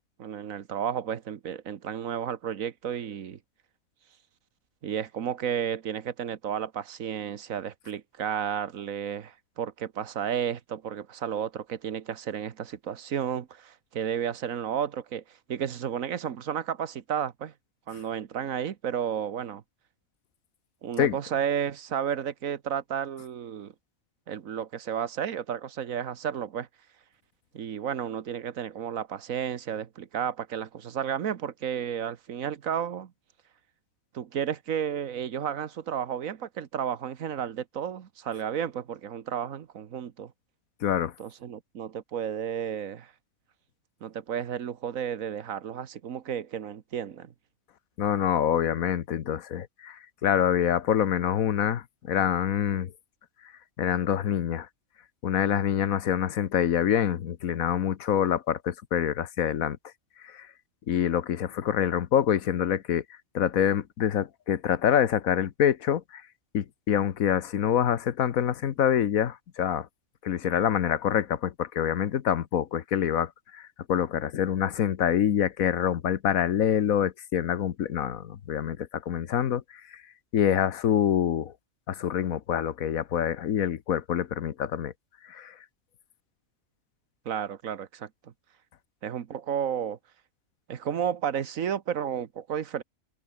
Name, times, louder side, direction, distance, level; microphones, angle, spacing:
voice 1, 0.2-3.4 4.8-17.5 17.9-19.6 20.8-23.7 24.3-26.7 27.5-33.1 34.1-40.3 41.2-43.1 44.0-47.3 87.2-88.1 89.0-90.0 90.7-92.8, right 8 dB, 75° right, 1.5 m, -32 dB
voice 2, 40.8-41.1 48.0-52.9 53.8-54.7 55.2-59.8 60.2-60.5 60.9-63.0 63.3-66.2 66.5-69.9 70.2-80.0 80.3-81.5 81.9-84.9 85.2-85.5, left 9 dB, 85° left, 1.4 m, -26 dB
omnidirectional pair, 1.4 m